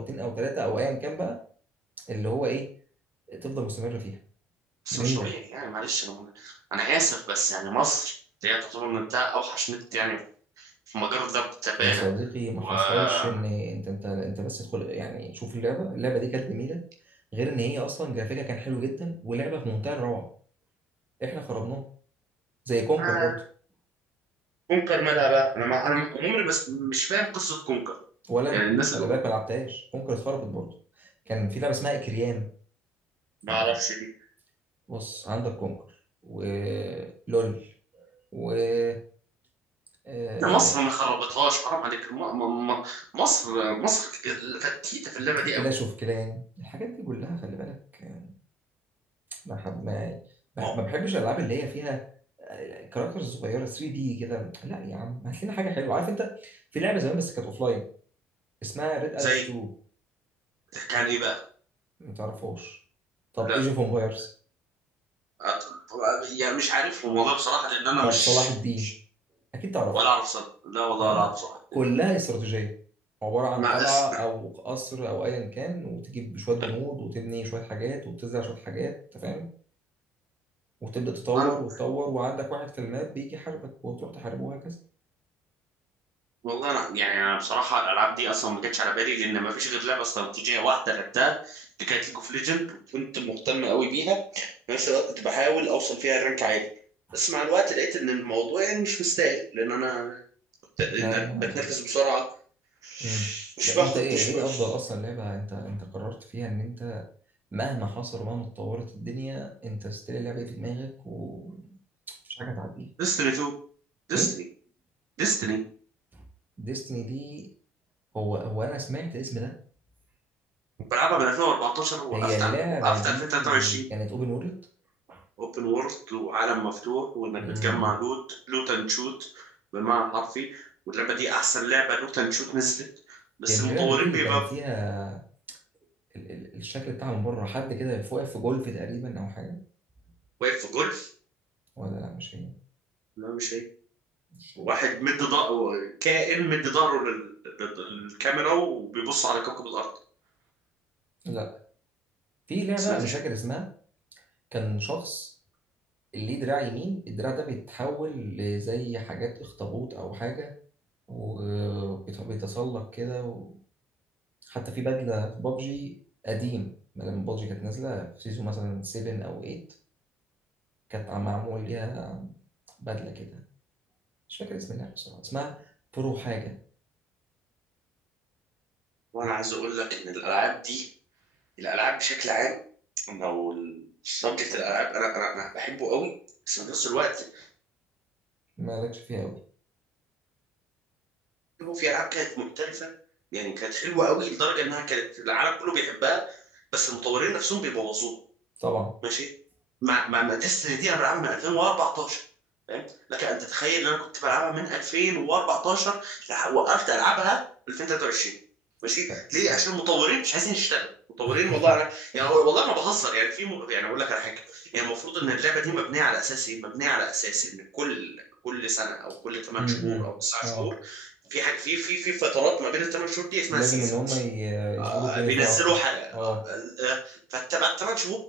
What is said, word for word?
مرتين أو تلاتة أو أيًا كان بقى، اللي هو إيه، تفضل مستمر فيها. بس مش جميلة. طبيعي يعني معلش أنا أنا آسف بس يعني مصر اللي هي تعتبر منطقة أوحش نت يعني في مجرة ضرب يا التبانة صديقي ما و حصلش إن أنت أنت أنت بس ادخل يعني شوف اللعبة، اللعبة دي كانت جميلة، غير إن هي أصلًا جرافيكها كان حلو جدًا، ولعبة في منتهى الروعة. إحنا خربناها، زي كونكر برضه. آه، كونكر مالها بقى؟ أنا ما أنا عمري بس مش فاهم قصة كونكر ولا يعني أنا، الناس خلي اللي بالك ما لعبتهاش، كونكر اتخربت برضه. كان في لعبة اسمها إكريام. ما أعرفش دي. بُص عندك كونكر ولول و آآ مصر ما خربتهاش حرام عليك م م م مصر مصر فتيتة في اللعبة دي أوي. كلاش اوف كلان، الحاجات دي كلها خلي بالك ما حب ما ما ما باحبش الألعاب اللي هي فيها آآ characters صغيرة ثري دي كده، لأ يا عم هات لنا حاجة حلوة. عارف أنت في لعبة زمان بس كانت offline اسمها Red Alert زي تو. بتحكي عن إيه بقى؟ ما تعرفهاش. طب Age لأ. of Empires. أ ط يعني مش عارفهم والله بصراحة لإن أنا طب صلاح مش مش الدين، أكيد ولا تعرفها. أعرف ص لا والله ولا أعرف آه، صلاح الدين. كلها استراتيجية، عبارة عن مع قلعة اس أو قصر أو أيًا كان، وتجيب شوية جنود وتبني شوية حاجات وتزرع شوية حاجات، أنت فاهم؟ وتبدأ تطوّر أنا وتطوّر وعندك واحد في الmap بييجي يحاربك وتروح تحاربه وهكذا. والله أنا يعني أنا بصراحة الألعاب دي أصلًا ما جاتش على بالي لإن ما فيش غير لعبة استراتيجية واحدة لعبتها اللي كانت League of Legends وكنت مهتم أوي بيها، في نفس الوقت كنت باحاول أوصل فيها rank عالي، بس مع الوقت لقيت إن الموضوع يعني مش مستاهل، لإن أنا كنت إن آآ باتنفس بسرعة إمم. مش طب أنت باخد إيه مش ب إيه أفضل أصلًا لعبة أنت أنت قررت فيها إن أنت مهما حصل ومهما اتطوّرت الدنيا أنت still اللعبة دي في دماغك وما فيش حاجة تعدّيها؟ Destiny two إيه؟ Destiny Destiny Destiny دي هو هو أنا سمعت الاسم ده. كنت بالعبها من ألفين وأربعتاشر هي وقفت ع اللعبة وقفت ألفين وتلاتة وعشرين. دي كانت open world؟ open world وعالم مفتوح وإنك بتجمّع إمم. loot loot and shoot بالمعنى الحرفي، واللعبة دي أحسن لعبة loot and shoot نزلت، بس هي اللعبة المطوّرين دي كان بيبقى فيها ال ال الشكل بتاعها من برّه حد كده ف واقف في جولف تقريبًا أو حاجة؟ واقف في جولف؟ والّا لأ مش هي؟ لأ مش هي. مش هي. واحد مدّي ض كائن مدّي ضهره لل لل للكاميرا وبيبُص على كوكب الأرض. لأ. في لعبة أنا مش سمعتش فاكر اسمها، كان شخص ليه دراع يمين، الدراع ده بيتحوّل لزي حاجات أخطبوط أو حاجة وبيت بيتسلّق كده و حتى في بدلة في PUBG قديم لمّا PUBG كانت نازلة في season مثلًا سفن أو eight كانت ع معمول ليها بدلة كده، مش فاكر اسم اللعبة بصراحة، اسمها برو حاجة. وأنا عايز أقول لك إن الألعاب دي الألعاب بشكل عام أو ال subject الألعاب أنا أنا أنا باحبه أوي، بس في نفس الوقت ما لكش فيها أوي. هو في ألعاب كانت محترفة، يعني كانت حلوة أوي لدرجة إنها كانت العالم كله بيحبها، بس المطوّرين نفسهم بيبوّظوها. طبعًا. ماشي؟ مع مع ما Destiny دي أنا بالعبها من ألفين وأربعتاشر فاهم؟ لك أن تتخيل إن أنا كنت بالعبها من ألفين وأربعتاشر لح وقفت ألعبها ألفين وتلاتة وعشرين ماشي؟ ليه؟ عشان المطوّرين مش عايزين يشتغلوا، المطوّرين والله أنا يعني والله ما باهزر يعني في م يعني أقول لك على حاجة، يعني المفروض إن اللعبة دي مبنية على أساس إيه؟ مبنية على أساس إن كل كل سنة أو كل تمن إمم، شهور إمم. أو تسع شهور آه. في حاجة في في في فترات ما بين التمن شهور دي اسمها لازم إن هم seasons ي يظبطوا آه الدنيا فيها بينزّلوا أكتر. حاجة آه. آه ال فالتم التمن شهور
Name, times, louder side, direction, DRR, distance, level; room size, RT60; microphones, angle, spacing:
voice 1, 0.0-1.4 2.1-2.7 3.3-4.2 4.9-5.3 11.8-16.8 17.3-20.3 21.2-21.9 22.7-23.4 28.3-28.6 28.9-32.5 33.5-33.8 34.9-35.8 36.2-37.7 38.0-39.0 40.0-40.8 45.6-48.3 49.5-50.2 50.6-52.0 52.4-57.9 58.6-59.7 62.0-62.8 63.3-64.3 68.0-68.9 69.5-70.0 71.0-71.3 71.7-72.7 73.2-79.5 80.8-84.8 97.1-97.2 101.0-101.7 103.0-103.3 103.6-107.1 107.5-111.7 112.1-112.9 114.1-114.4 116.6-117.5 118.1-119.6 122.1-124.6 125.1-125.2 127.4-127.9 133.5-135.2 135.5-135.6 136.1-139.6 141.8-142.6 144.3-144.7 151.2-151.6 152.5-153.7 154.5-155.3 156.1-160.5 161.1-163.6 164.4-166.0 166.2-169.6 170.9-172.3 172.8-173.4 174.3-175.6 175.9-176.5 188.6-189.4 198.6-198.9 209.1-209.2 209.5-209.6 211.3-211.4 212.2-212.3 219.6-220.0 220.4-220.7 223.5-225.6 226.1-226.4, right 2 dB, 30° right, 4 dB, 1.8 m, -31 dB
voice 2, 4.9-8.1 8.4-10.2 10.6-12.0 12.6-13.3 23.0-23.3 24.7-28.0 28.5-29.1 33.4-34.0 40.4-45.6 50.6-50.7 59.2-59.4 60.7-61.4 63.4-63.6 65.4-68.5 68.8-68.9 69.9-71.5 73.6-74.0 81.3-81.5 86.4-96.7 97.1-100.2 100.8-102.2 102.8-104.6 113.0-113.5 114.1-114.4 115.2-115.6 120.9-122.5 122.8-123.9 125.4-128.2 128.5-134.4 140.4-141.1 143.2-143.6 144.6-149.9 152.9-153.2 179.1-180.9 181.6-182.6 183.1-186.1 186.5-187.5 191.6-192.9 193.3-196.4 196.7-198.2 199.0-199.3 199.8-202.2 202.7-202.8 203.1-207.4 207.7-208.3 208.8-210.9 211.2-224.2 224.8-228.2, right 4 dB, 60° right, 1 dB, 1.3 m, -27 dB
7.8 x 4.5 x 4.9 m, 0.43 s
hypercardioid pair, 55°, 6 cm